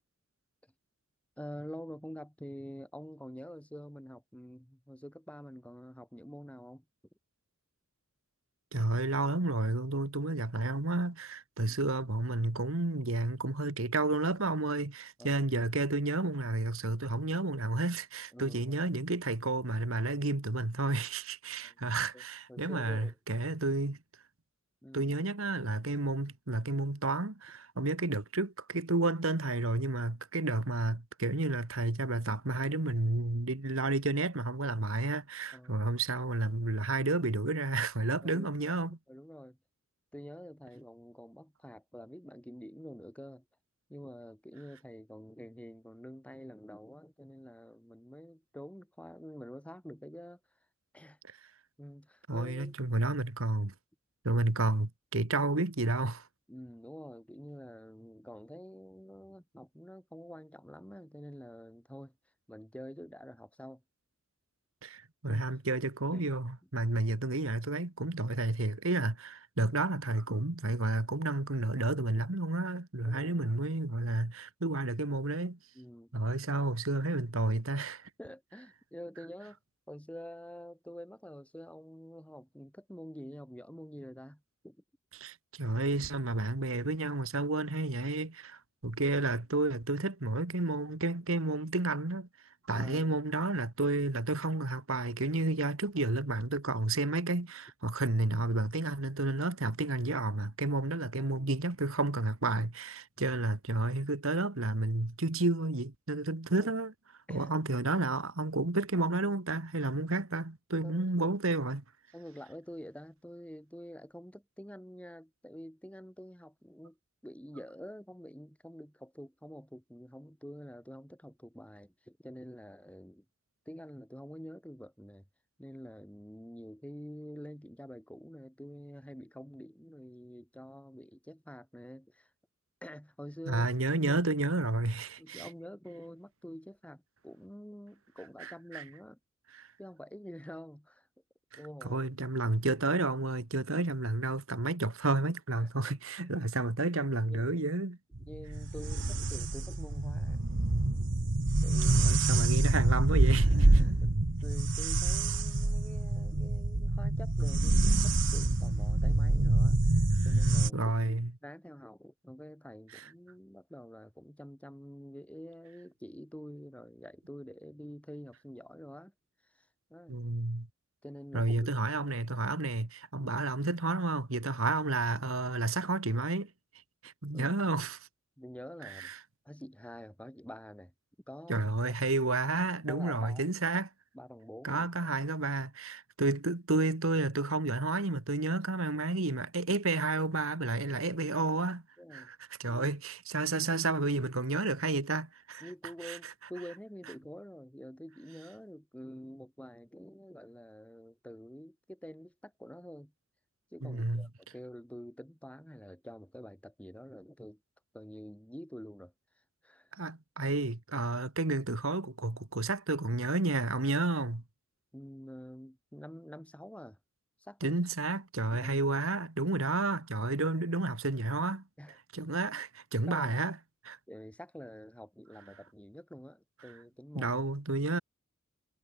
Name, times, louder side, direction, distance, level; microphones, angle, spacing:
voice 1, 1.4-6.8 11.7-11.8 15.2-15.5 18.3-18.8 21.6-21.8 22.1-22.2 22.5-23.2 24.8-25.1 27.7-27.8 35.5-35.9 38.2-38.5 39.1-39.6 40.1-43.4 43.9-50.4 50.9-51.2 51.8-52.7 56.5-62.1 62.5-63.8 65.3-65.4 66.1-66.3 73.0-73.4 75.7-76.1 78.2-79.6 79.9-84.8 88.0-88.1 92.7-93.2 101.2-101.5 106.6-106.7 107.3-107.5 110.8-111.0 112.1-117.0 117.2-123.2 123.7-125.2 125.6-132.3 132.8-133.7 135.2-139.2 139.8-141.1 141.6-142.0 145.6-145.9 146.2-146.5 147.3-147.5 148.3-150.4 151.6-152.5 153.7-154.1 154.4-169.1 169.5-170.2 171.0-172.0 173.1-173.3 175.1-175.2 177.3-177.6 178.4-179.1 179.4-180.9 181.3-181.7 182.9-183.5 184.1-184.9 192.0-192.3 192.6-192.9 195.6-203.1 203.7-207.6 207.9-209.1 209.6-209.9 214.9-217.0 217.4-217.8 218.5-218.9 221.8-222.0 222.5-222.6 223.0-223.4 224.1-227.4, equal, 5° left, 7.8 m, -48 dB
voice 2, 8.7-24.0 24.9-39.0 52.3-53.7 54.2-56.2 64.8-75.6 76.1-78.0 85.1-92.3 92.7-106.9 107.3-111.8 133.5-135.5 138.4-138.8 139.5-139.7 141.9-148.0 151.8-153.7 160.7-161.3 162.9-163.0 170.1-170.7 171.3-176.5 177.0-178.0 178.8-179.2 181.5-183.9 184.6-191.8 192.1-195.6 196.0-196.2 203.8-204.3 210.0-214.4 217.6-221.6 222.1-223.6 223.8-224.0 227.2-228.0, right 2 dB, 85° right, 1.8 m, -31 dB
sound 1, 148.1-160.7, right 2 dB, 60° right, 1.3 m, -26 dB
head